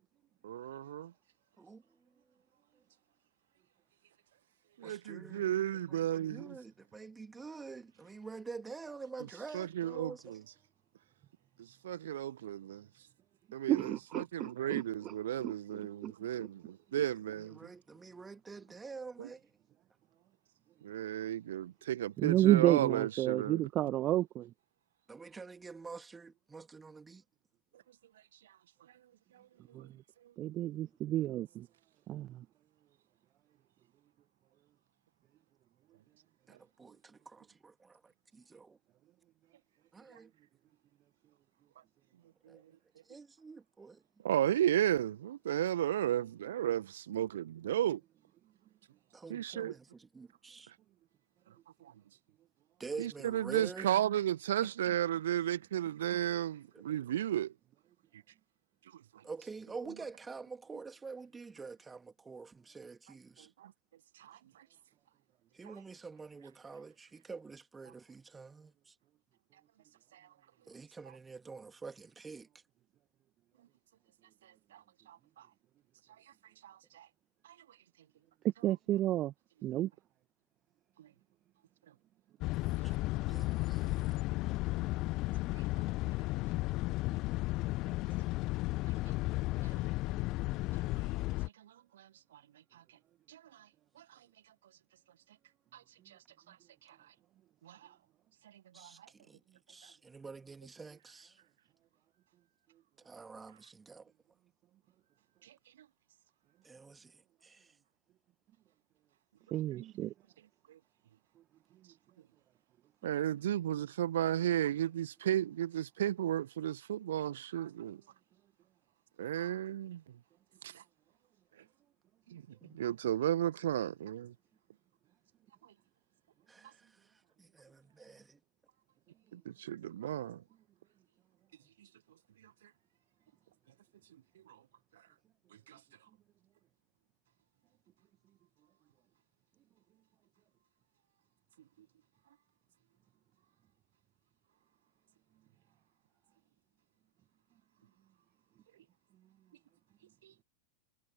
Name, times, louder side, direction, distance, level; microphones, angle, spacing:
voice 1, 0.4-1.1 4.8-6.5 9.5-10.4 11.8-12.8 13.5-13.8 14.1-17.6 19.2-19.3 20.8-23.6 44.2-48.0 49.3-49.7 53.0-57.5 63.6-63.7 64.2-64.4 74.7-74.8 75.1-75.2 76.6-77.1 85.5-85.6 92.0-92.1 93.3-93.4 94.0-94.1 95.7-95.8 96.1-96.2 96.5-96.6 97.7-97.8 98.8-98.9 105.4-105.5 113.0-118.0 119.2-120.0 120.6-120.8 122.3-122.4 122.7-124.3 129.3-130.4 135.7-135.8, right 11 dB, 60° right, 1.6 m, -33 dB
voice 2, 1.6-2.0 4.8-5.6 5.9-10.4 17.3-19.5 25.1-27.2 36.5-38.8 39.9-40.3 42.5-42.6 43.0-44.0 49.1-50.7 52.8-53.9 54.6-54.7 56.7-57.0 59.2-63.5 65.5-68.9 70.7-72.5 82.5-84.2 98.7-99.4 99.7-101.4 103.0-104.1 106.6-107.7 122.6-122.8 126.5-128.4, right 4 dB, 15° right, 3.1 m, -48 dB
voice 3, 13.7-15.1 15.4-16.1 16.4-16.5 22.2-24.5 29.7-29.9 30.4-31.7 32.1-32.4 78.4-79.3 79.6-79.9 109.5-110.1, right 14 dB, 35° right, 1.6 m, -31 dB
sound 1, 82.4-91.5, left 20 dB, 40° left, 1.0 m, -34 dB
figure-of-eight pair, 90°, 0 cm